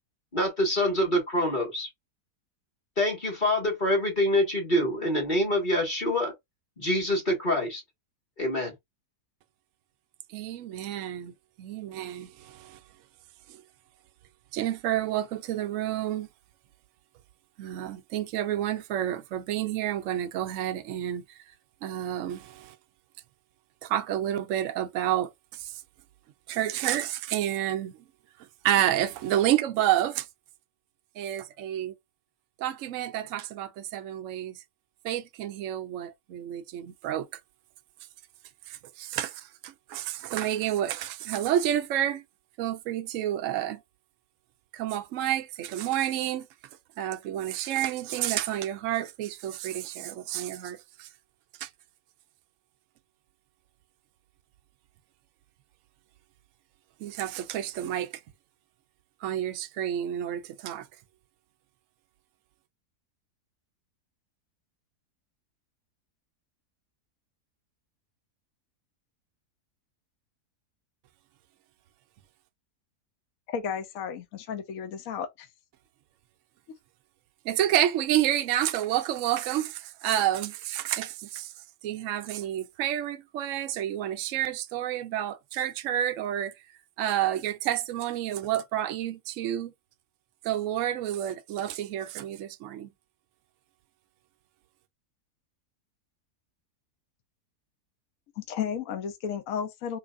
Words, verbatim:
not the sons of the Chronos. Thank you, Father, for everything that you do. In the name of Yeshua, Jesus the Christ. Amen. Amen. Amen. Jennifer, welcome to the room. Uh, thank you, everyone, for, for being here. I'm going to go ahead and um, talk a little bit about church hurt. And uh, if the link above is a document that talks about the seven ways faith can heal what religion broke. So Megan, what? Hello, Jennifer. Feel free to uh, come off mic, say good morning. Uh, if you want to share anything that's on your heart, please feel free to share what's on your heart. You just have to push the mic on your screen in order to talk. Hey guys, sorry. I was trying to figure this out. It's okay. We can hear you now. So welcome, welcome. Um, if, do you have any prayer requests, or you want to share a story about church hurt, or uh, your testimony of what brought you to the Lord? We would love to hear from you this morning. Okay, I'm just getting all settled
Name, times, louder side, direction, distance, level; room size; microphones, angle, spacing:
voice 1, 0.3-1.9 3.0-6.3 6.8-7.8 8.4-8.7, left 1 dB, 30° left, 1.9 m, -26 dB
voice 2, 10.3-11.3 11.6-12.3 14.5-16.3 17.6-21.2 21.8-22.4 23.9-25.3 26.5-27.9 28.6-30.2 31.2-31.9 32.6-34.5 35.0-37.2 39.1-39.3 39.9-40.0 40.3-42.2 42.6-43.8 44.8-46.4 47.0-50.8 57.0-58.1 59.2-60.8 77.5-79.7 80.0-81.1 81.8-86.5 87.0-89.7 90.5-92.9, right 12 dB, 65° right, 0.8 m, -29 dB
voice 3, 73.5-75.5 98.4-100.0, left 7 dB, 65° left, 1.1 m, -33 dB
3.9 x 2.9 x 2.5 m
omnidirectional pair, 1.6 m